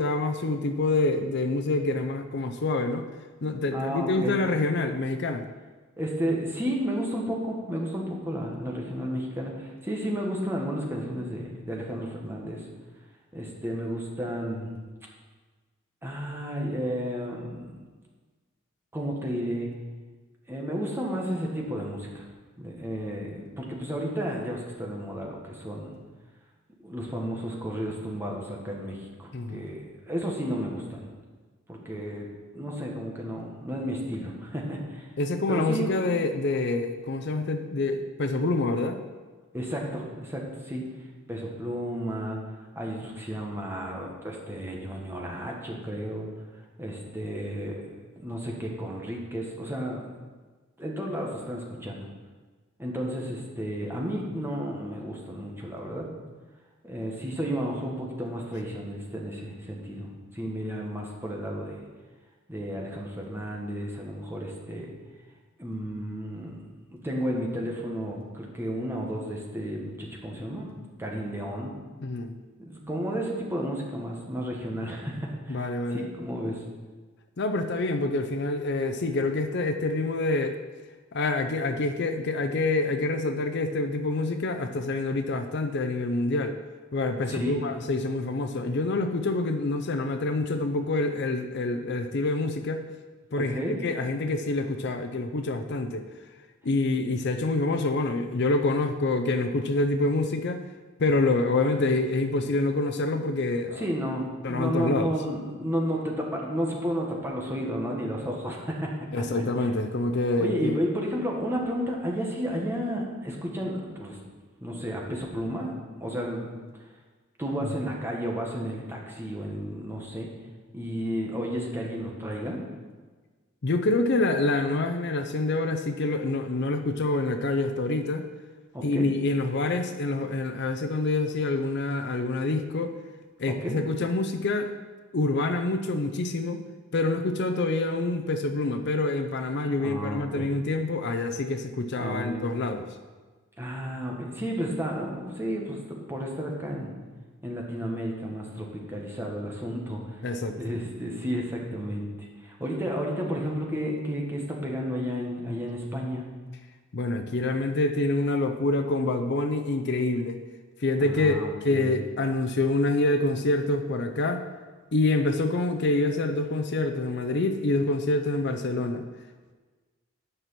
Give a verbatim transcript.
más un tipo de, de música que era más como suave, ¿no? ¿No te, ¿A ti Ah, te ok. gusta la regional mexicana? Este, sí, me gusta un poco, me gusta un poco la, la regional mexicana. Sí, sí, me gustan algunas canciones de, de Alejandro Fernández. Este, me gustan. Ay, eh, ¿cómo te diré? Eh, me gusta más ese tipo de música. De- eh, porque pues ahorita ya ves que está de moda lo que son los famosos corridos tumbados acá en México. Mm. Que eso sí no me gustan. Porque, no sé, como que no, no es mi estilo. Esa es como Pero la música de, sí, de ¿cómo se llama este? De Peso Pluma, ¿verdad? exacto, exacto, sí. Peso Pluma, hay otro que se llama este, Ñoñoracho, creo. Este, no sé qué, Conríquez. O sea, en todos lados se están escuchando. Entonces, este, a mí no me gustan mucho, la verdad. Eh, sí, soy a lo mejor un poquito más tradicionalista en ese sentido. Sí, me llamo más por el lado de, de Alejandro Fernández, a lo mejor este. mm, tengo en mi teléfono, creo que una o dos de este muchacho, ¿cómo se llama? Karim León. Ujú. Es como de ese tipo de música más, más regional. Vale, Sí, vale. como ves. No, pero está bien, porque al final, eh, sí, creo que este, este ritmo de... ah, aquí, aquí es que, que hay que, hay que resaltar que este tipo de música está saliendo ahorita bastante a nivel mundial. Bueno, Peso Pluma se Sí, hizo muy famoso. Yo no lo escucho porque, no sé, no me atrae mucho tampoco el, el- el- el estilo de música, pero hay ok. gente que, hay gente que sí lo escucha, que lo escucha bastante. Y, y se ha hecho muy famoso. Bueno, yo lo conozco, que no escucho ese tipo de música, pero lo- obviamente es, es imposible no conocerlo porque Sí, no, sonaba en no, todos no, lados. no, no, no te tapa, no se pueden tapar los oídos, ¿no? Ni los ojos. Exactamente, es como que, Oye, y, y, por ejemplo, una pregunta, allá sí, allá escuchan, pues, no sé, a Peso Pluma, o sea, tú vas en la calle o vas en el taxi o en, no sé, y oyes que alguien lo traiga. yo creo que la, la nueva generación de ahora sí que lo- no, no lo he escuchado en la calle hasta ahorita. Ok, Y, ni- y en los bares, en los- en- a veces cuando yo hacía alguna, alguna disco, es ok, que se escucha música urbana mucho, muchísimo, pero no he escuchado todavía un Peso Pluma. Pero en Panamá, yo viví en ah, Panamá ok, también un tiempo, allá sí que se escuchaba en todos ah, lados. ah, ok, sí, pues está, sí, pues por estar acá en, en Latinoamérica más tropicalizado el asunto, Exacto. este, sí, exactamente. Ahorita, ahorita, por ejemplo, ¿qué, qué, qué está pegando allá en, allá en España? Bueno, aquí realmente tiene una locura con Bad Bunny increíble. Fíjate Ah, que, ok. que anunció una gira de conciertos por acá y empezó con que iba a hacer dos conciertos en Madrid y dos conciertos en Barcelona.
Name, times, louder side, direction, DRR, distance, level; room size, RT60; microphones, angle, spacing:
voice 1, 0.0-3.1 3.4-5.4 29.3-29.7 35.2-39.0 72.0-72.4 75.5-76.1 77.4-80.6 81.1-86.6 86.9-92.9 93.3-93.5 93.8-96.1 96.6-100.6 101.0-103.8 104.4-105.1 109.1-110.8 117.6-117.7 123.6-128.3 128.8-133.0 133.4-134.7 135.1-136.6 136.9-142.9 150.2-150.6 156.9-160.4 160.8-161.4 161.6-164.4 164.9-169.1, left 2 dB, 60° left, 7 dB, 0.6 m, -26 dB
voice 2, 3.7-4.4 6.0-12.6 13.3-14.7 16.0-17.8 18.9-19.7 20.5-22.2 22.6-26.0 26.8-31.1 31.7-32.3 32.5-35.1 35.5-36.0 39.5-40.9 41.3-42.4 42.7-46.3 46.8-50.1 50.8-52.1 52.8-56.1 56.8-61.8 62.5-64.9 65.6-66.6 67.0-70.7 71.0-71.7 72.6-76.6 87.3-87.6 93.5-93.8 101.7-101.8 103.8-109.4 110.4-114.2 114.6-115.7 116.0-116.5 117.4-120.3 120.7-122.6 128.7-129.1 133.6-133.8 139.8-140.5 142.0-142.4 143.6-146.9 147.4-150.2 150.6-156.2 161.0-162.0, equal, 10° right, -2 dB, 1.6 m, -32 dB
9.7 x 6.1 x 5.9 m, 1.3 s
head